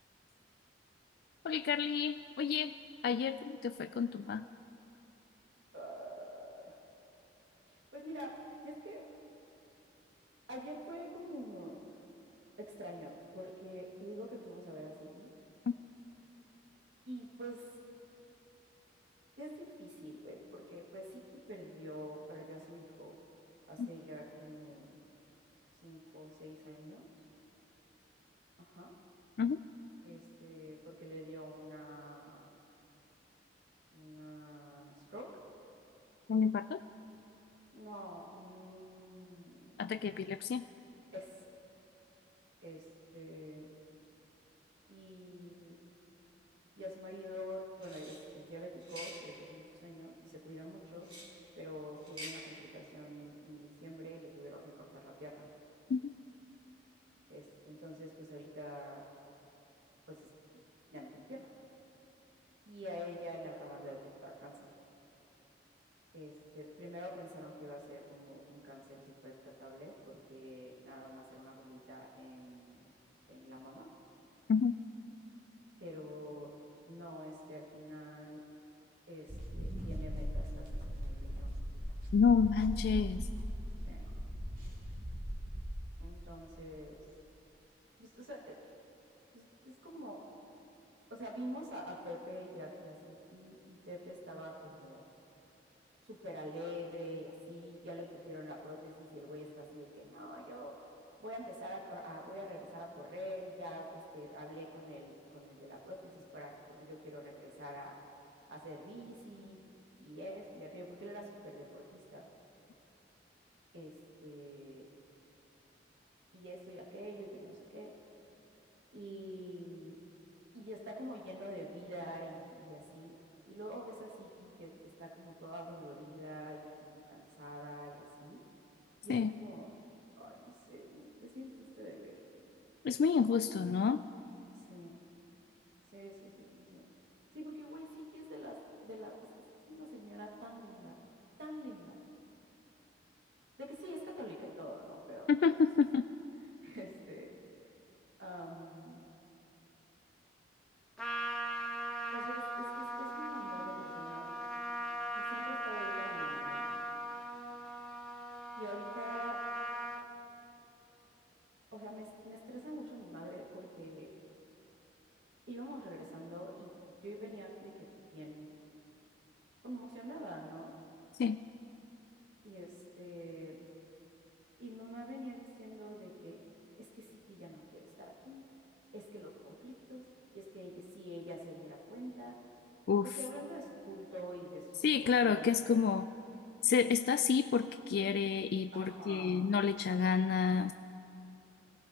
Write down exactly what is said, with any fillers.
Hola Carly, oye, ayer cómo te fue con tu mamá. Ay, pues mira, es que ayer fue como extraño, porque te digo que fuimos a ver a Siri y pues es difícil, güey, porque pues Siri perdió, perdió a su hijo hace ya como cinco o seis años. Ajá. Ujú. Este, porque le dio una, una stroke. ¿Un infarto? No, un... ¿Ataque de epilepsia? Es, este, y, y a su marido, bueno, es, es diabético desde muchos años y se cuida mucho, pero tuvo una complicación en diciembre y le tuvieron que cortar la pierna. Ujú. Este, entonces, pues ahorita, pues ya no tiene pierna. Y a ella le acaban de detectar cáncer. Este, primero pensaron que iba a ser como un cáncer súper tratable porque nada más era una bolita en, en la mama, Ujú. pero no, este, al final este, tiene metástasis en el riñón. No manches. Sí. Entonces, pues, o sea, eh, pues, es como, o sea, vimos a, a Pepe y a, y a Ceci y Pepe estaba como súper alegre y así, ya le pusieron la prótesis y el güey está así de que no, yo voy a empezar a, a voy a regresar a correr, ya este, hablé con el, con el de la prótesis para que porque yo quiero regresar a, a hacer bici y esto y aquello, porque él era súper deportista. Este, y esto y aquello y no sé qué. Y, y está como lleno de vida y, y así. Y luego ves así que está como toda dolorida y como cansada y así. Y es Sí, como, ay, no sé, es bien triste de ver. es muy injusto, ¿no? Sí, sí, sí, sí, sí, sí. Sí, porque güey, sí que es de las, de la, es, es una señora tan linda, tan linda. De que sí, es católica y todo, ¿no? Pero, este, um, pues es, es, es, es un amor de persona y siempre ha estado ahí para mi mamá. Y ahorita, o sea, me, me estresa mucho mi madre porque íbamos regresando y yo venía de que bien conmocionada, ¿no? Sí. Y este, y mi mamá venía diciendo de que es que sí que ya no quiere estar aquí, es que los conflictos, es que sí ella se diera cuenta, porque Uf. hablando de su culto y de su Sí, claro, que es religión, como, se, está así porque quiere y ajá, porque no le echa ganas.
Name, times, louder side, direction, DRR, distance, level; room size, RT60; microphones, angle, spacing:
voice 1, 1.4-2.7 3.0-4.4 15.7-15.8 23.8-23.9 29.4-29.6 36.3-36.8 39.8-40.6 55.9-56.1 74.5-74.7 82.1-83.3 129.1-129.3 132.8-134.0 145.3-146.0 171.2-171.4 182.9-183.1 184.8-186.1 186.6-190.7, left 6 dB, 60° left, 10 dB, 0.3 m, -30 dB
voice 2, 5.7-6.8 7.7-9.0 10.5-11.8 12.6-15.3 17.1-17.7 19.4-23.2 23.7-25.0 25.8-27.1 28.6-28.9 30.0-32.5 33.9-35.3 37.7-39.8 41.1-41.5 42.6-42.9 43.1-43.7 44.9-45.7 46.8-51.1 51.6-55.5 57.3-59.0 60.1-60.6 60.9-61.5 62.7-64.7 66.1-72.9 73.3-73.9 75.8-76.5 76.9-78.4 79.1-81.6 83.8-84.0 86.0-87.0 88.0-88.6 89.3-90.3 91.1-95.0 96.0-100.7 101.2-106.5 106.8-108.0 108.5-109.6 110.0-112.3 113.7-113.9 114.2-114.9 116.3-117.9 118.9-120.0 120.5-123.1 123.5-128.4 129.0-129.7 130.2-132.2 134.6-135.0 135.9-136.9 137.3-139.3 139.7-140.9 141.4-142.0 143.6-145.3 146.6-147.3 148.2-149.1 152.1-154.3 155.1-156.7 158.6-159.4 161.7-164.1 165.5-167.7 168.1-168.5 169.6-170.8 172.4-173.6 174.6-176.4 176.8-178.5 178.9-180.0 180.3-182.4 183.0-186.0 188.7-189.4, equal, 75° right, -3 dB, 2.1 m, -47 dB
sound 1, 47.8-48.2 48.8-49.2 51.0-51.3 52.0-52.4, equal, 30° right, 4.3 m, -47 dB
sound 2, 79.3-85.7, equal, 50° right, 2.7 m, -39 dB
Trumpet, 151.0-160.1, right 1 dB, 5° left, 0.9 m, -39 dB
25.5 x 17.5 x 2.9 m, 2.9 s
head